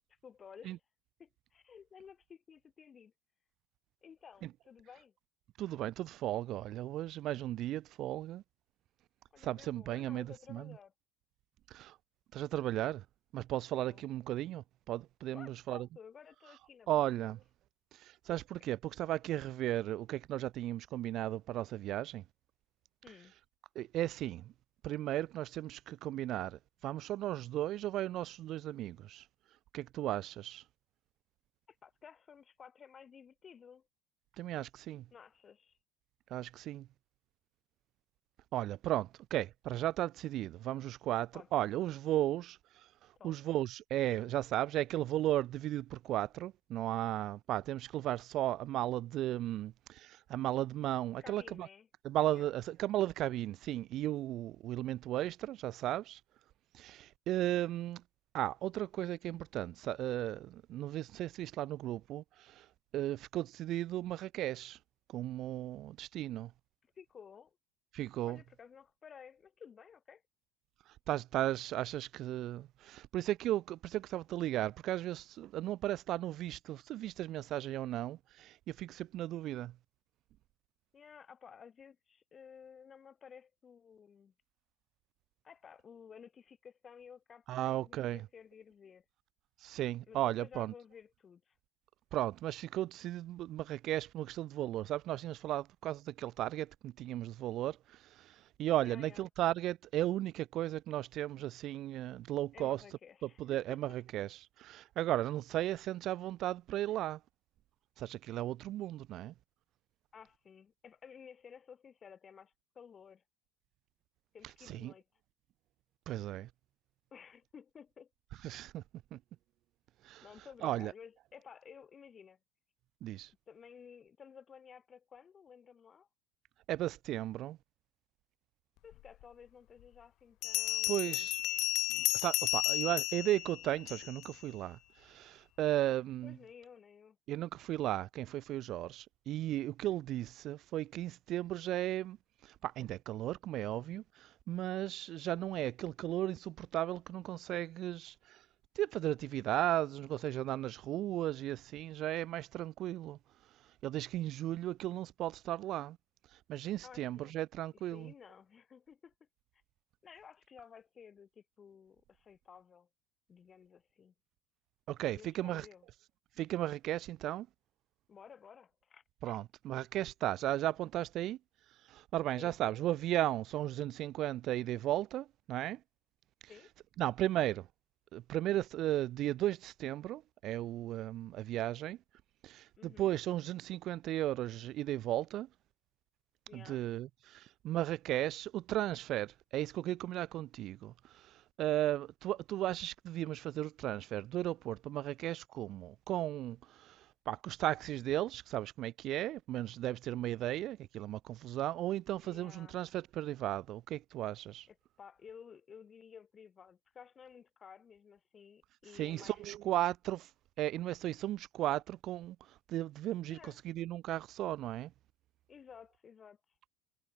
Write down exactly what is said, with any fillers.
Desculpa, olha. Ent- Nem me apercebi que tinhas atendido. Então, ent- tudo bem? Tudo bem, estou de folga. Olha, hoje mais um dia de folga. Olha, Sabe isso é sempre bom. Eu bem, a não, eu meio da estou a semana. trabalhar. Estás a trabalhar? Mas posso falar aqui Estou. um bocadinho? Pode, Posso, podemos falar. posso. Agora estou aqui na Olha, pausa. sabes porquê? Porque estava aqui a rever o que é que nós já tínhamos combinado para a nossa viagem. Hum. É assim, primeiro que nós temos que combinar. Vamos só nós dois ou vai os nossos dois amigos? O que é que tu achas? Epá, se calhar se formos quatro é mais divertido. Também acho que sim. Não achas? Acho que sim. Olha, pronto, ok. Para já está decidido. Vamos os quatro. Ótimo. Olha, os voos. Os Conta. voos é, já sabes, é aquele valor dividido por quatro. Não há, pá, temos que levar só a mala de a mala de mão, aquela Cabine, caba- né? a mala Yeah. de, a mala de cabine, sim, e o, o elemento extra, já sabes. Hum, ah, outra coisa que é importante, sa- eh, não vi- não sei se viste lá no grupo, eh, ficou decidido Marrakech como destino. Ficou. Ficou. Olha, por acaso não reparei. Mas tudo bem, ok? Estás, estás- achas que. Por isso é que eu, por isso é que eu estava-te a ligar, porque às vezes não aparece lá no visto se viste as mensagens ou não, e eu fico sempre na dúvida. Yeah, ah pá, às vezes eh, não me aparece o, ai pá, o- a notificação e eu acabo por Ah, me ok. esquecer de ir ver. Sim, Mas olha, depois já pronto. vou ver tudo. Pronto, mas ficou decidido de Marrakech por uma questão de valor. Sabes que nós tínhamos falado por causa daquele target que tínhamos de valor. E olha, Yeah, yeah. naquele target é a única coisa que nós temos assim eh, de low É cost Marrakech. para poder. É Marrakech. Agora, não sei é se sentes à vontade para ir lá. Se acha que aquilo é outro mundo, não é? Ah, sim. Epá, a minha cena, sou sincera, tem mais calor. Temos que ir de Sim, noite. pois é. Não, estou a brincar. Olha, Mas, epá, eu, imagina. diz. Também estamos a planear para quando? Lembra-me lá? É para setembro. Mas, se calhar, talvez não esteja já assim tão quente. Pois, tá, opa, eu acho- a ideia que eu tenho, sabes que eu nunca fui lá. Ahm, Pois nem eu, nem eu. eu nunca fui lá. Quem foi foi o Jorge. E o que ele disse foi que em setembro já é. Pá, ainda é calor, como é óbvio, mas já não é aquele calor insuportável que não consegues ter, fazer atividades, não consegues andar nas ruas e assim, já é mais tranquilo. Ele diz que em julho aquilo não se pode estar lá. Mas em Ah, isso setembro não. já é Isso aí tranquilo. não. Não, eu acho que já vai ser, tipo, aceitável, digamos assim. Ok, Pelo menos fica, para Marra... ele. fica Marrakech então? Bora, bora. Pronto, Marrakech está. Já, já apontaste aí? Ora bem, já Sim, sabes, o avião são os duzentos e cinquenta ida e volta, não é? sim. Não, primeiro, primeiro eh, dia dois de setembro é o, ehm, a viagem. Uhum. Depois são os duzentos e cinquenta euros ida e volta Yeah. de Marrakech. O transfer, é isso que eu queria combinar contigo. Uh, tu, tu achas que devíamos fazer o transfer do aeroporto para Marrakech como? Com, pá, com os táxis deles, que sabes como é que é, pelo menos deves ter uma ideia, que aquilo é uma confusão, ou então fazemos um Yeah. transfer privado. O que é que tu achas? Epá, eu, eu diria privado, porque acho que não é muito caro mesmo assim e é Sim, somos mais. quatro, é, e não é só isso, somos quatro com, de- devemos ir Yeah. conseguir ir num carro só, não é? Exato, exato.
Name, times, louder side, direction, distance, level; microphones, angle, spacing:
voice 1, 0.2-0.8 1.2-3.1 4.0-5.1 9.3-10.9 13.8-14.1 15.3-17.4 18.3-18.4 23.0-23.3 31.7-33.9 35.1-35.8 41.3-41.7 43.2-43.4 44.0-44.3 51.2-51.9 52.3-52.5 67.0-67.6 68.3-70.2 80.9-84.3 85.4-89.0 90.1-91.5 98.8-99.3 102.5-103.4 103.7-103.8 110.1-113.2 114.3-115.0 117.1-118.1 120.2-122.4 123.5-126.1 128.8-131.3 136.2-137.2 156.8-157.4 157.7-159.1 160.0-162.9 163.3-164.1 165.1-165.8 168.1-169.4 172.4-173.0 176.5-176.7 182.8-183.1 186.5-186.8 202.2-202.8 204.7-209.8 213.3-213.6 215.5-216.4, left 7 dB, 35° left, 6.8 m, -55 dB
voice 2, 5.6-8.4 9.4-10.7 11.7-12.0 12.3-13.0 13.3-15.9 16.9-17.4 17.9-22.2 23.8-24.5 24.8-29.2 29.7-30.6 34.4-35.0 36.3-36.9 38.5-42.9 43.2-51.7 52.0-56.2 56.7-58.0 58.3-62.7 62.9-64.8 65.1-66.5 67.9-68.4 71.1-79.7 87.5-88.2 89.6-90.7 92.1-102.8 103.2-107.2 108.0-109.3 114.7-114.9 116.1-116.5 118.4-118.8 119.1-119.2 120.0-120.2 120.6-120.9 123.0-123.3 126.7-127.6 130.9-131.3 131.9-136.4 137.3-142.2 142.4-148.4 148.8-153.2 153.8-156.0 156.5-158.1 164.9-165.7 166.4-167.5 169.2-171.4 171.9-175.8 177.0-177.7 178.1-182.0 182.4-185.5 186.5-204.7 208.9-210.3 210.6-212.4 212.7-214.9, right 14 dB, 55° right, 0.4 m, -35 dB
Bell, 129.2-129.3 130.4-134.3, left 19 dB, 60° left, 0.4 m, -33 dB
hypercardioid pair, 85°, 0 cm